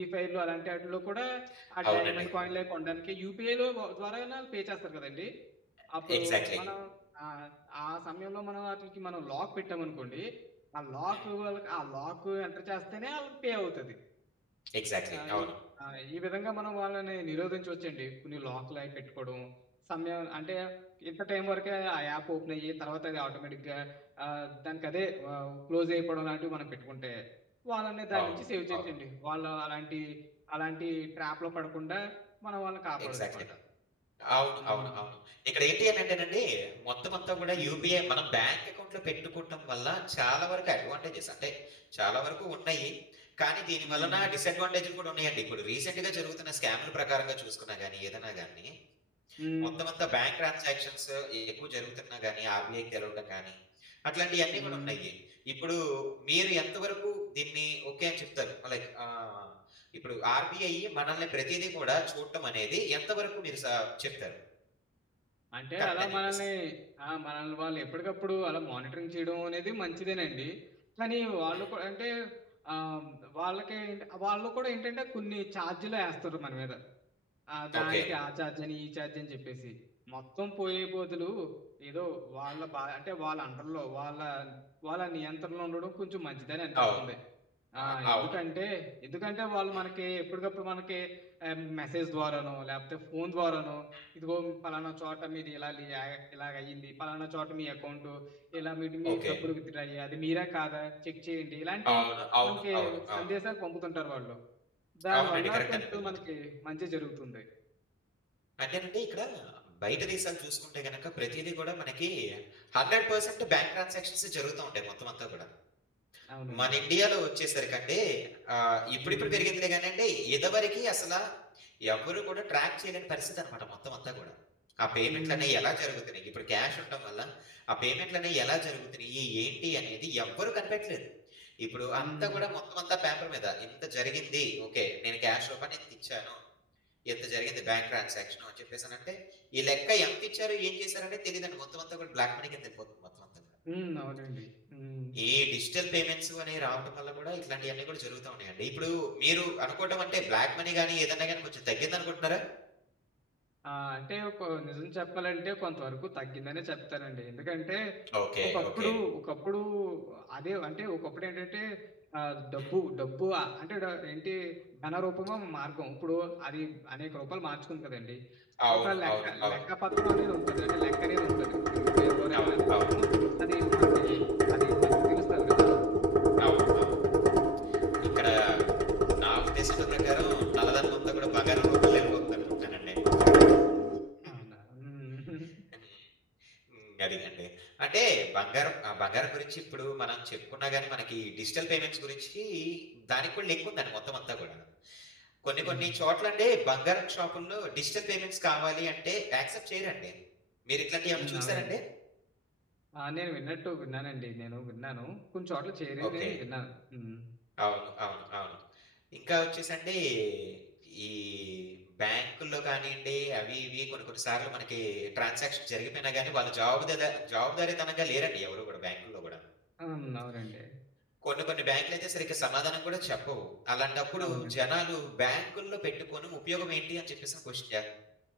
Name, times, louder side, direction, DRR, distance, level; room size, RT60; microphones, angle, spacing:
voice 1, 0.0-1.4 1.7-5.3 5.9-6.9 7.1-10.3 10.7-14.0 15.1-15.5 15.8-18.9 19.2-19.5 19.9-20.7 21.0-23.9 24.2-27.2 27.6-30.2 30.5-32.1 32.4-33.4 34.6-35.1 37.5-37.9 43.8-44.2 49.4-49.8 54.5-55.0 65.5-66.7 67.0-70.6 71.0-72.3 72.6-76.8 77.5-79.8 80.1-81.5 81.8-84.5 84.8-87.1 87.7-91.1 91.4-93.8 94.1-98.2 98.5-102.0 102.4-104.4 104.9-107.5 116.3-116.8 119.0-119.5 125.1-125.5 132.0-132.4 143.6-145.2 153.6-157.9 158.4-161.8 162.1-168.2 168.7-173.1 173.4-174.2 174.5-175.8 177.9-178.2 184.2-185.5 195.6-195.9 201.1-201.7 202.9-207.3 219.8-220.7 224.2-224.5, right 1 dB, 5° right, -3 dB, 2.7 m, -38 dB
voice 2, 6.1-6.6 14.7-15.5 28.1-28.3 28.7-28.8 33.0-33.3 34.2-48.7 49.3-53.5 53.8-55.1 55.4-64.3 65.8-65.9 71.5-71.6 77.7-78.0 82.5-82.6 86.7-87.0 87.7-88.3 89.7-89.8 99.0-99.4 101.8-103.2 105.1-105.6 108.6-115.4 116.1-121.3 121.6-124.3 124.8-131.0 131.3-136.4 137.0-139.2 139.5-142.7 145.1-152.4 158.1-158.9 162.6-162.7 168.6-169.6 172.3-172.8 174.0-174.2 176.4-176.9 177.7-178.6 179.1-183.3 185.8-186.1 186.4-200.1 200.7-201.8 206.0-206.4 207.6-208.6 209.1-210.6 210.8-219.4 221.2-227.8, left 1 dB, 55° left, -1 dB, 5.0 m, -33 dB
sound 1, 169.9-184.0, right 1 dB, 20° right, 2.4 m, -26 dB
16.0 x 15.0 x 4.0 m, 0.73 s
head